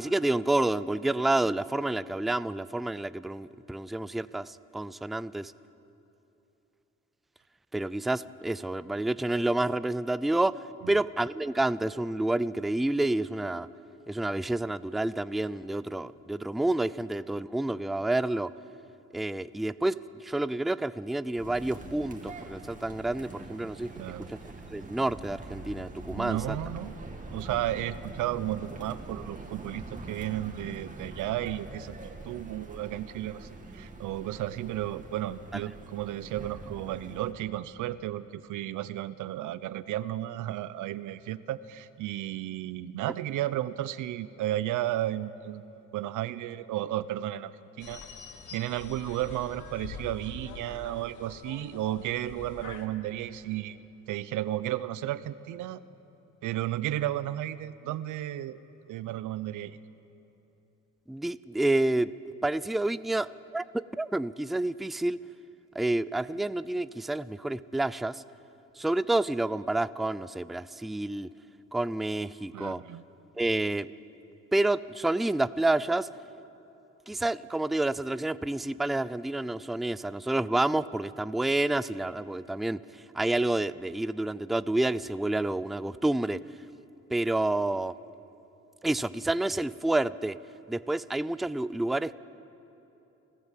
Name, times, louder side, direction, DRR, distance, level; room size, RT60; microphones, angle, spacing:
voice 1, 0.0-5.5 7.7-13.7 14.1-18.5 19.1-23.9 24.3-24.4 24.7-26.6 35.5-35.6 61.1-62.1 62.4-65.2 65.8-68.2 68.8-71.3 71.7-72.8 73.4-73.9 74.5-76.1 77.1-82.8 83.1-86.4 87.1-87.9 88.8-90.4 90.7-92.1, right 2 dB, ahead, 16 dB, 0.4 m, -29 dB
sound 1, 21.4-37.3, right 2 dB, 25° right, 2.4 m, -44 dB
voice 2, 24.0-24.3 26.1-26.9 27.3-47.5 47.8-48.0 48.5-55.8 56.4-58.6 58.9-59.8 72.5-73.0, right 13 dB, 85° right, 16 dB, 0.7 m, -33 dB
sound 2, 47.8-52.8, left 4 dB, 80° left, 1.8 m, -45 dB
29.0 x 14.5 x 7.5 m, 3.0 s
cardioid pair, 90°, 30 cm